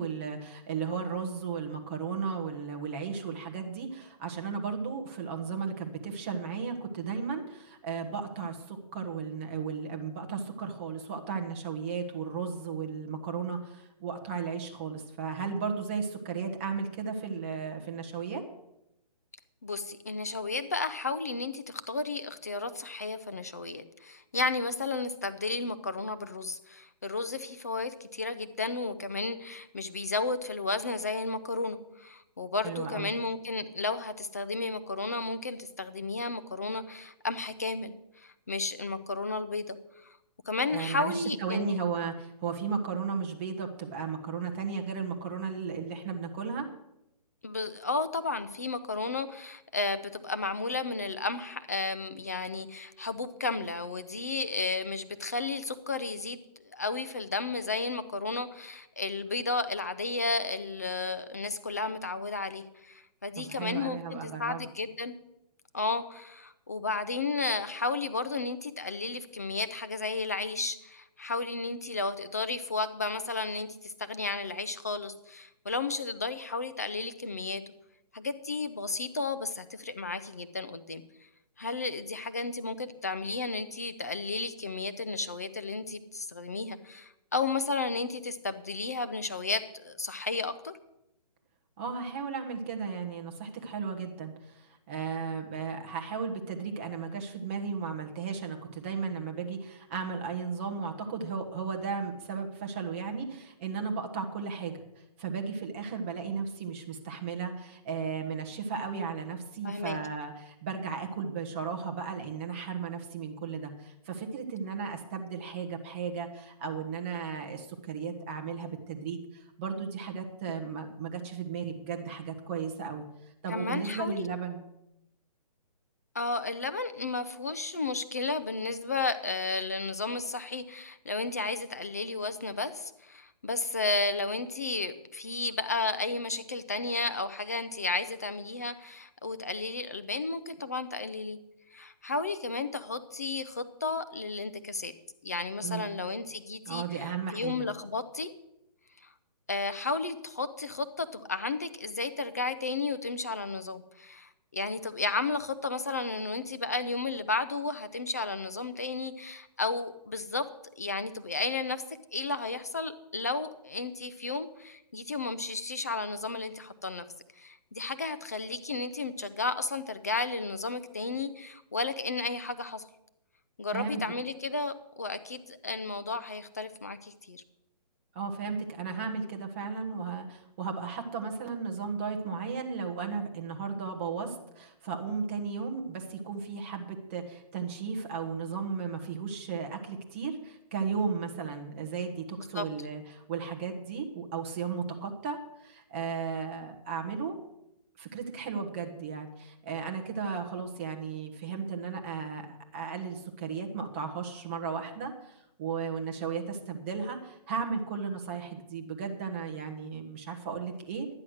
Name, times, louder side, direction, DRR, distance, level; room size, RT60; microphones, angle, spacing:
voice 1, 0.0-18.4 32.6-33.1 40.7-46.7 63.4-64.6 91.8-123.0 123.4-124.6 145.6-145.9 146.6-147.7 173.7-174.0 178.1-197.4 198.0-211.1, right 5 dB, 20° right, 2 dB, 1.1 m, -35 dB
voice 2, 19.6-40.2 40.5-41.8 47.4-56.4 56.7-65.2 65.7-77.6 78.1-81.0 81.6-90.7 109.6-110.0 123.5-124.3 126.1-141.4 141.7-144.9 145.2-148.3 149.0-149.1 149.5-160.5 160.8-161.8 162.1-167.1 167.4-172.8 173.6-177.4 192.4-192.7, left 3 dB, 25° left, 11 dB, 0.4 m, -33 dB
11.5 x 9.7 x 6.3 m, 0.84 s
hypercardioid pair, 170°, 21 cm